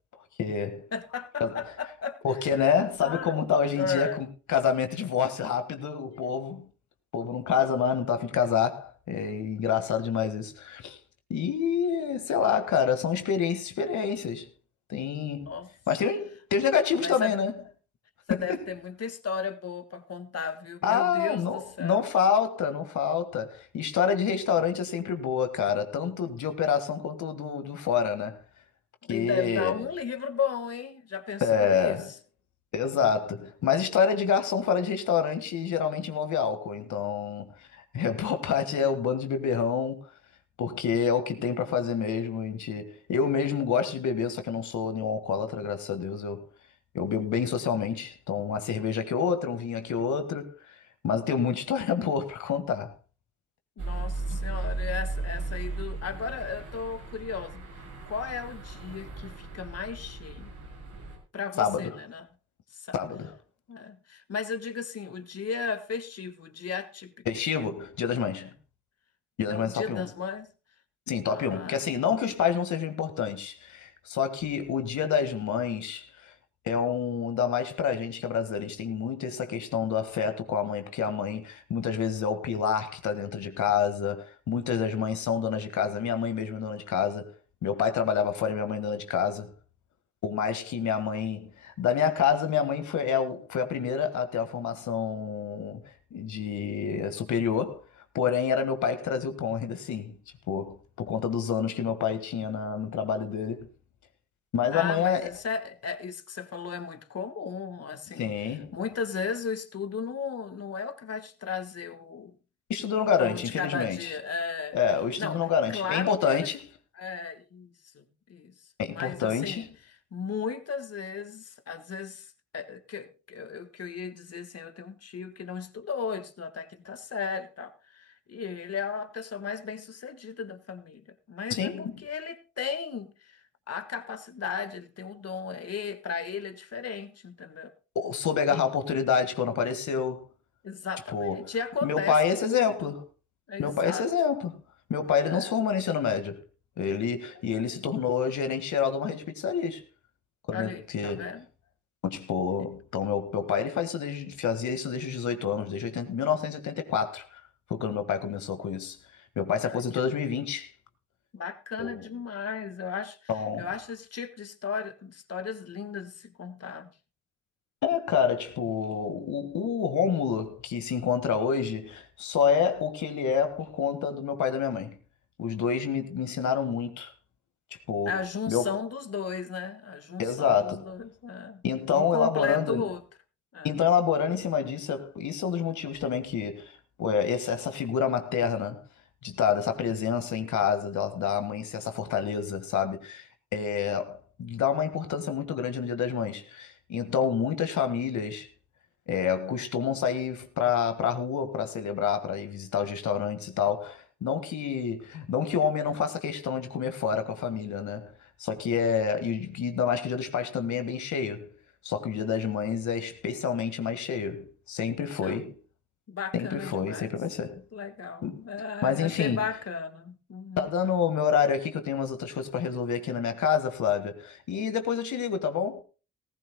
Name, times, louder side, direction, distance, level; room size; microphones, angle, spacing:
voice 1, 0.4-0.9 1.4-1.6 2.2-6.7 7.1-11.0 11.3-14.5 14.9-15.5 15.9-17.5 18.3-18.6 20.8-28.4 29.1-29.9 31.4-32.1 32.7-40.0 40.6-46.4 46.9-50.8 51.0-52.9 54.3-54.5 61.6-61.9 62.9-63.3 67.3-68.5 69.4-70.1 71.1-76.3 76.7-87.3 87.6-89.5 90.2-95.8 96.1-97.8 98.1-100.1 100.5-103.7 104.5-105.3 108.2-108.7 112.7-114.1 114.7-116.6 118.8-119.7 131.5-132.0 138.0-140.3 141.1-141.5 141.8-143.0 143.6-144.6 144.9-146.4 146.8-149.8 150.5-151.3 152.0-157.4 157.7-160.7 161.8-162.1 163.3-163.7 167.8-175.0 175.4-177.1 177.9-178.1 178.5-178.8 180.2-180.9 181.6-182.9 183.6-188.8 189.2-198.5 199.1-208.1 208.4-211.5 211.8-215.6 216.3-217.6 218.2-218.4 218.8-219.4 220.6-225.8, left 7 dB, 75° left, 1.7 m, -28 dB
voice 2, 0.9-2.2 2.7-3.4 3.8-4.2 6.1-6.3 15.4-15.7 17.0-17.3 18.3-22.0 29.0-32.0 53.8-57.7 58.1-60.6 61.3-62.2 62.8-62.9 63.7-67.1 69.5-70.5 71.2-72.0 104.7-108.3 108.7-112.3 113.2-114.8 115.2-115.4 115.7-116.5 116.9-118.0 118.3-118.5 118.9-119.6 120.1-122.3 122.5-131.0 131.3-133.4 133.7-137.7 138.5-138.6 140.6-142.9 143.5-144.0 145.1-145.6 147.5-147.7 150.5-151.4 159.6-159.8 161.3-163.3 163.6-166.9 178.1-181.6 181.9-183.0 183.5-183.7 215.2-215.4 216.1-217.1 217.4-220.7, left 6 dB, 55° left, 1.6 m, -35 dB
sound 1, 53.8-61.2, right 3 dB, 80° right, 6.1 m, -36 dB
17.5 x 16.0 x 2.2 m
supercardioid pair, 60°, 30 cm